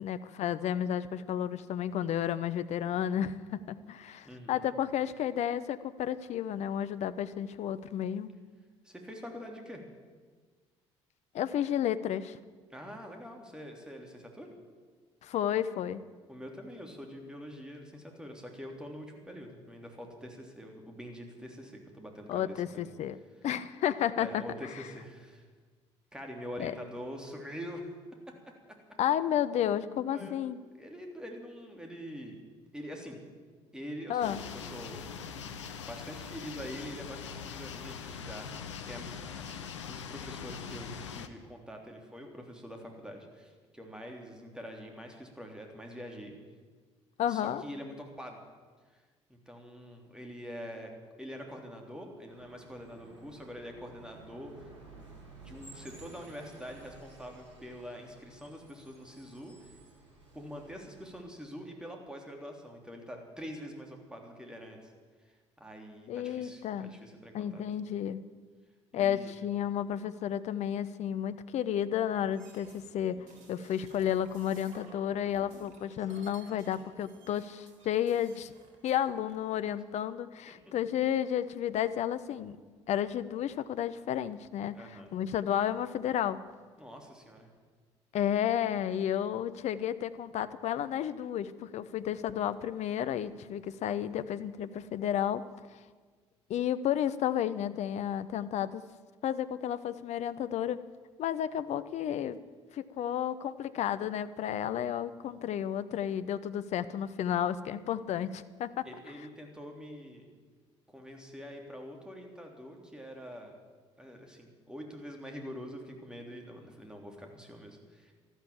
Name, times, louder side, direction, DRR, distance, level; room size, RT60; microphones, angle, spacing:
voice 1, 0.0-8.3 11.3-12.4 15.2-16.0 22.3-23.2 23.4-24.5 26.6-26.7 29.0-30.6 34.1-34.4 47.2-47.6 66.1-67.0 67.3-68.2 68.9-78.5 78.8-82.6 82.9-86.4 88.1-95.5 96.5-98.8 99.2-100.8 101.2-102.4 102.7-108.9, left 10 dB, 50° left, 13 dB, 0.8 m, -32 dB
voice 2, 4.2-4.6 8.8-9.8 12.7-14.5 16.3-22.9 24.2-25.4 26.1-27.8 30.1-32.4 32.7-33.2 33.7-35.1 35.4-35.5 35.9-46.3 47.3-48.4 48.9-49.0 49.3-50.9 51.2-59.8 60.3-64.9 65.2-67.6 68.9-69.3 80.5-80.6 84.7-85.1 86.8-87.5 108.8-110.3 110.9-113.5 114.0-118.1, equal, 5° right, 2 dB, 3.3 m, -45 dB
sound 1, 34.2-41.3, left 7 dB, 75° left, 0.8 m, -42 dB
sound 2, 52.3-61.2, right 3 dB, 80° right, 3.6 m, -54 dB
sound 3, 72.3-75.0 75.3-79.0 79.3-79.4, right 3 dB, 60° right, 3.6 m, -56 dB
13.0 x 12.5 x 8.7 m, 1.5 s
figure-of-eight pair, 55°, 15 cm